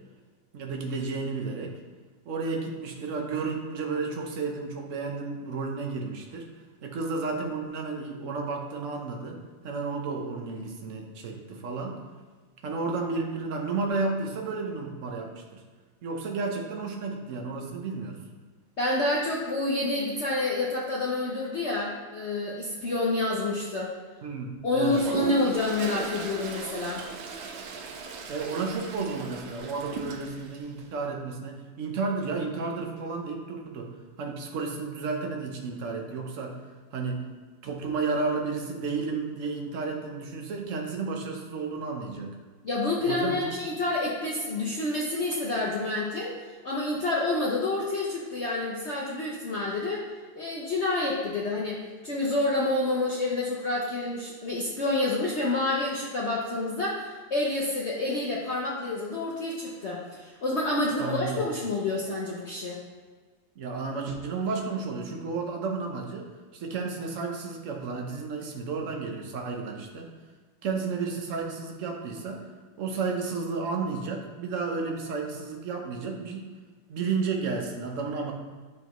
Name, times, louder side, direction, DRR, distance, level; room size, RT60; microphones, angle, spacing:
voice 1, 0.5-1.7 2.2-6.5 6.8-12.0 12.6-15.6 16.0-18.2 24.2-25.0 28.3-33.9 34.2-36.6 36.9-37.3 37.6-42.3 43.0-43.4 61.0-61.4 63.6-66.3 66.5-70.1 70.6-72.5 72.8-76.5 76.9-78.3, right 4 dB, 55° right, 2 dB, 0.8 m, -32 dB
voice 2, 18.8-23.9 24.6-27.0 42.6-46.3 46.6-50.1 50.4-62.8, left 2 dB, 80° left, -4 dB, 0.6 m, -28 dB
Toilet flush, 24.8-30.6, right 5 dB, 70° right, 1.4 m, -37 dB
8.0 x 6.0 x 3.1 m, 1.4 s
omnidirectional pair, 2.3 m